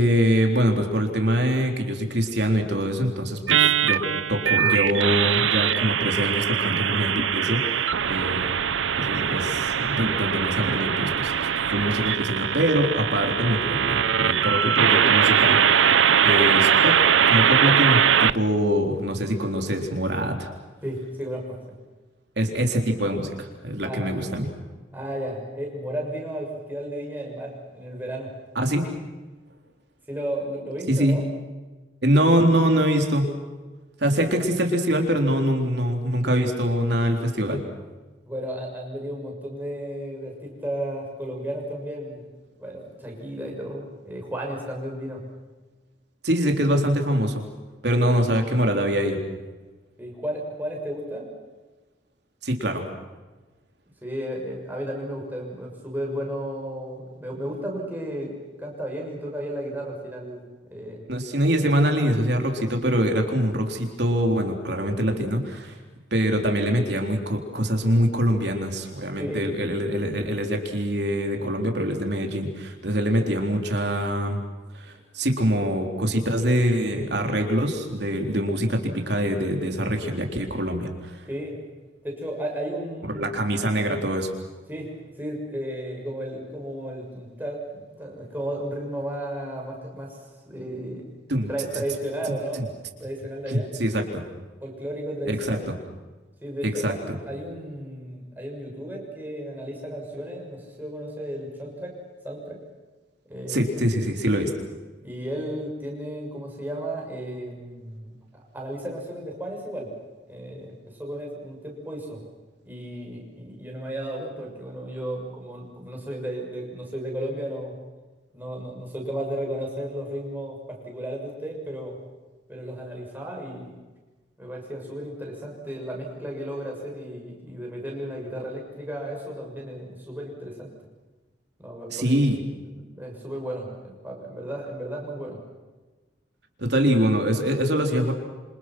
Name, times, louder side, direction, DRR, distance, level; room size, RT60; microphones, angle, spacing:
voice 1, 0.0-4.0 4.3-8.5 9.0-11.3 11.7-15.9 16.2-20.5 22.4-24.5 28.6-28.9 30.9-31.2 32.0-33.4 34.0-37.6 46.2-47.4 47.8-49.2 52.4-52.8 61.1-65.8 66.1-74.4 74.7-81.2 83.1-84.3 91.3-91.5 92.6-92.7 93.5-94.2 95.3-95.6 96.6-97.2 103.5-104.5 131.9-132.4 136.6-138.1, equal, 60° right, 3 dB, 3.7 m, -24 dB
sound 1, 3.5-18.3, right 8 dB, 90° right, 0.7 m, -21 dB
voice 2, 20.8-21.8 23.8-24.3 24.9-28.3 30.1-31.3 38.2-42.3 42.6-45.2 50.0-51.3 54.0-61.0 69.2-69.5 71.4-71.5 81.3-81.6 82.0-83.3 84.7-91.1 91.5-92.7 93.0-93.7 94.6-95.7 96.4-97.0 97.3-102.6 103.3-103.7 105.0-108.1 108.5-109.9 110.3-112.2 112.6-117.8 118.3-122.0 122.5-123.8 124.4-130.7 131.6-132.3 132.7-135.4, right 1 dB, 10° right, -1 dB, 6.6 m, -34 dB
27.5 x 26.5 x 6.2 m, 1.2 s
head